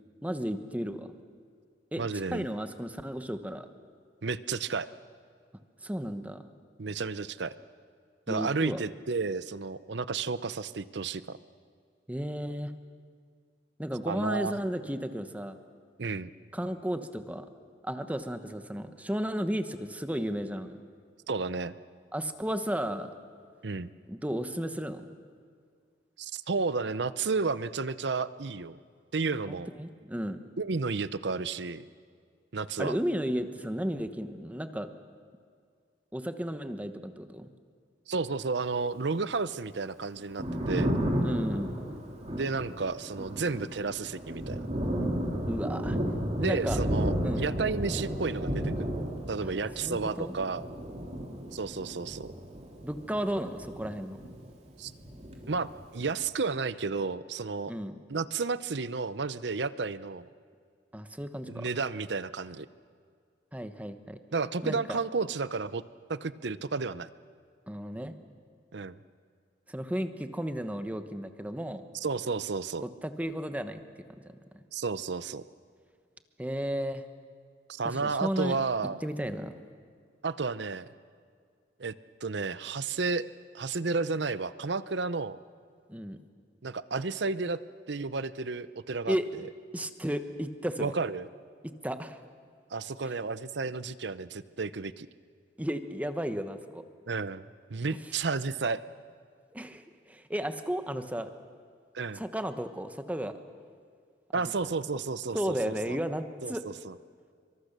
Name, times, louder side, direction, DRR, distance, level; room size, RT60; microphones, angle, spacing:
voice 1, 0.2-1.1 1.9-3.7 5.8-6.4 8.3-8.8 12.1-12.7 13.8-15.6 16.5-17.4 17.8-20.8 22.1-23.1 24.1-25.0 29.5-30.4 32.8-34.9 36.1-37.5 41.2-41.7 45.5-46.0 46.4-46.8 47.2-47.5 49.4-49.5 49.8-50.3 52.8-54.2 57.7-58.0 60.9-61.7 63.5-64.2 64.6-65.0 67.7-68.1 69.7-71.8 72.8-73.8 74.5-74.6 76.4-77.0 77.8-78.6 79.0-79.5 85.9-86.2 89.1-89.2 89.7-90.9 91.6-92.2 93.0-93.2 95.6-96.8 97.9-98.0 99.5-101.3 102.1-103.3 104.6-104.7 105.3-106.6, equal, 10° right, 9 dB, 1.1 m, -33 dB
voice 2, 2.0-2.5 4.2-4.9 6.8-7.5 8.3-11.4 14.1-14.5 16.0-16.3 21.3-21.7 23.6-23.9 26.2-28.8 29.1-29.7 30.6-31.8 32.5-33.0 38.1-40.9 42.3-44.7 46.4-49.0 49.3-50.7 51.5-52.3 54.8-54.9 55.5-55.7 55.9-57.7 58.1-60.3 61.5-62.7 64.3-65.8 66.1-67.1 68.7-69.0 72.0-72.8 74.7-75.4 77.7-79.0 80.2-80.9 81.8-81.9 82.2-83.2 83.5-85.4 86.6-87.6 87.9-89.1 90.8-91.3 92.7-95.1 97.1-98.8 101.9-102.2 104.3-106.0 106.4-106.9, right 4 dB, 70° right, 15 dB, 0.7 m, -32 dB
Thunder, 40.2-54.6 54.9-56.1, equal, 40° right, 3.1 m, -33 dB
29.0 x 24.0 x 6.8 m, 2.1 s
head